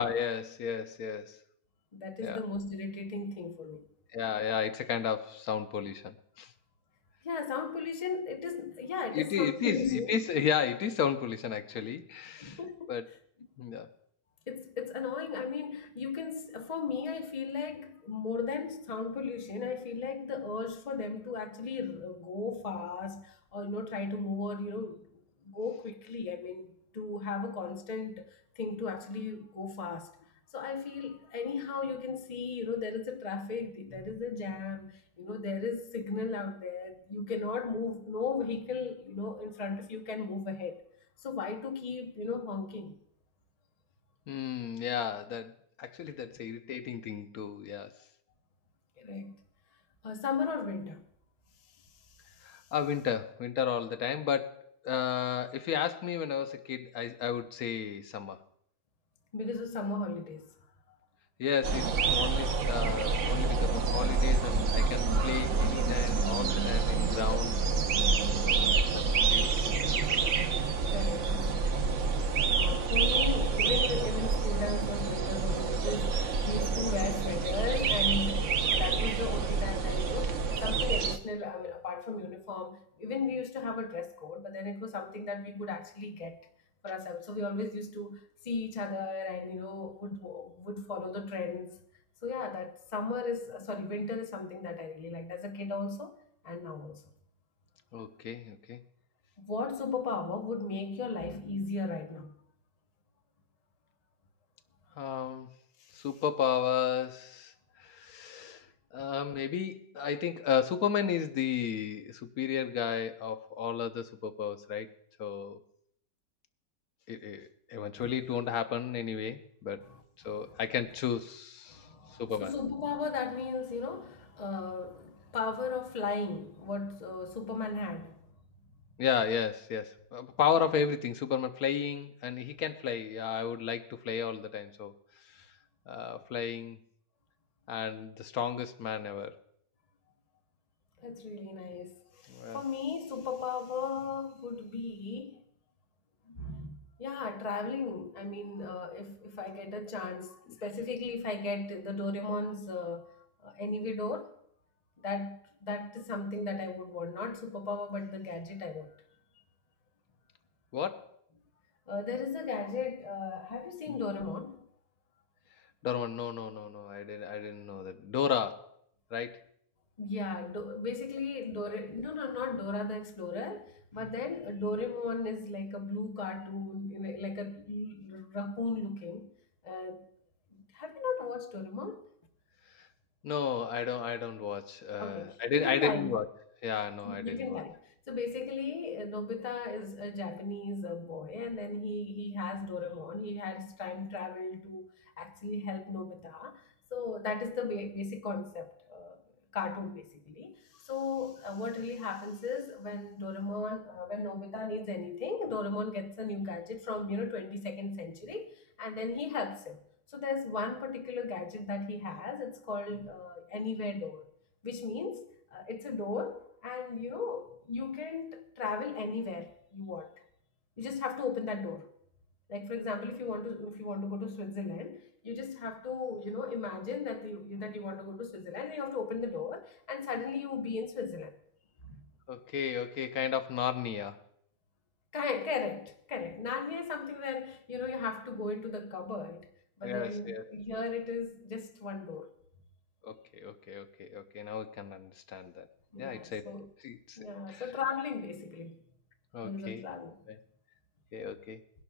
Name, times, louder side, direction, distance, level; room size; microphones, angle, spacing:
voice 1, 0.0-1.4 2.2-2.4 4.1-6.5 9.1-12.6 12.9-13.0 13.6-13.9 44.3-47.9 52.4-58.4 61.4-67.6 68.4-70.0 97.9-98.8 105.0-105.5 105.9-107.5 107.8-114.9 115.2-115.6 117.1-119.8 120.2-121.9 122.2-122.5 129.0-134.9 135.3-135.5 135.9-136.8 137.7-139.4 142.3-142.6 160.7-161.1 163.9-164.0 165.8-168.7 169.1-169.4 171.7-171.8 174.4-174.5 182.8-182.9 183.2-186.3 186.6-187.6 232.3-234.2 239.8-240.5 243.0-245.7 246.0-246.4 246.8-247.2 247.5-247.7 249.3-249.8 250.3-250.4 251.1-251.6, left 8 dB, 65° left, 1.2 m, -33 dB
voice 2, 1.9-3.8 7.2-10.2 12.3-13.0 14.5-25.1 25.4-30.1 30.5-40.8 41.2-43.0 46.2-46.3 49.0-49.4 50.0-51.0 59.3-60.5 70.9-86.4 86.8-91.8 92.2-96.1 96.4-97.0 99.4-102.3 105.8-106.1 118.0-118.1 119.8-120.6 121.7-128.2 141.0-145.4 146.3-153.1 153.4-154.3 155.0-158.9 161.9-164.7 170.0-179.3 179.6-180.1 180.5-182.0 185.0-186.2 187.0-187.8 188.1-194.9 195.2-196.6 196.9-199.2 199.5-209.8 210.1-214.3 214.6-220.1 220.8-221.9 222.5-231.4 231.8-232.0 235.1-239.5 239.8-242.3 245.9-246.7 247.2-248.8 249.4-250.2, left 4 dB, 30° left, 0.7 m, -36 dB
sound 1, 61.6-81.2, right 4 dB, 55° right, 0.9 m, -28 dB
22.5 x 11.0 x 2.3 m
omnidirectional pair, 1.8 m